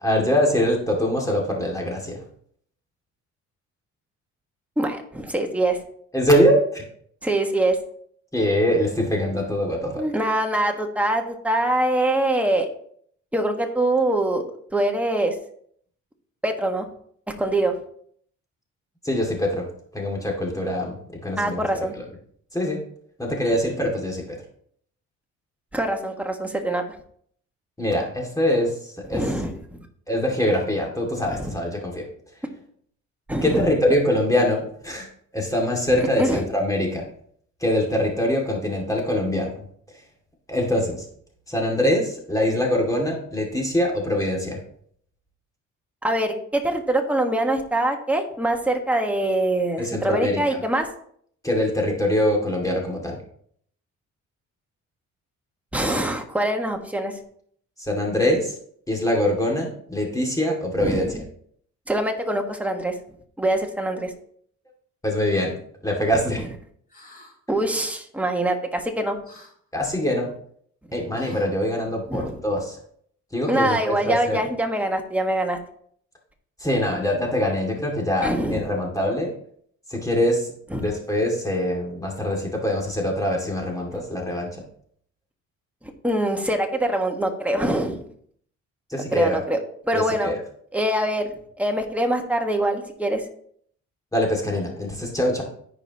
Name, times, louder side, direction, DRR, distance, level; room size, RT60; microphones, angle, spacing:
voice 1, 0.0-2.2 6.1-6.8 8.3-10.0 19.0-19.7 19.9-22.0 22.5-22.8 23.2-24.4 27.8-29.2 30.1-32.1 33.4-35.1 35.3-37.0 37.6-39.6 40.5-41.0 41.5-44.6 49.8-50.6 51.4-53.2 57.8-58.6 58.9-61.2 65.0-65.6 65.8-66.4 69.7-70.3 70.9-72.8 73.3-74.4 76.6-79.3 79.9-80.5 80.8-84.6 88.9-89.4 89.9-90.4 94.1-95.4, left 1 dB, 10° left, 0 dB, 2.2 m, -23 dB
voice 2, 4.8-5.8 7.2-7.8 10.0-12.7 13.3-14.4 14.7-15.3 16.4-16.8 17.4-17.7 21.4-21.9 25.7-26.8 29.1-29.8 31.3-31.5 33.3-33.7 36.2-36.4 46.0-50.8 55.7-57.2 60.8-61.2 61.9-62.9 63.4-64.1 66.4-66.5 67.5-69.2 72.1-72.4 73.5-75.6 78.2-78.6 80.7-80.9 86.0-88.1 89.1-89.6 89.9-90.3 90.7-93.2, right 1 dB, 5° right, 3 dB, 1.4 m, -24 dB
sound 1, 66.9-67.3 69.3-69.5 71.2-71.5 73.4-73.9, left 2 dB, 25° left, 3.7 m, -46 dB
14.0 x 5.0 x 2.9 m, 0.64 s
cardioid pair, 90°, 30 cm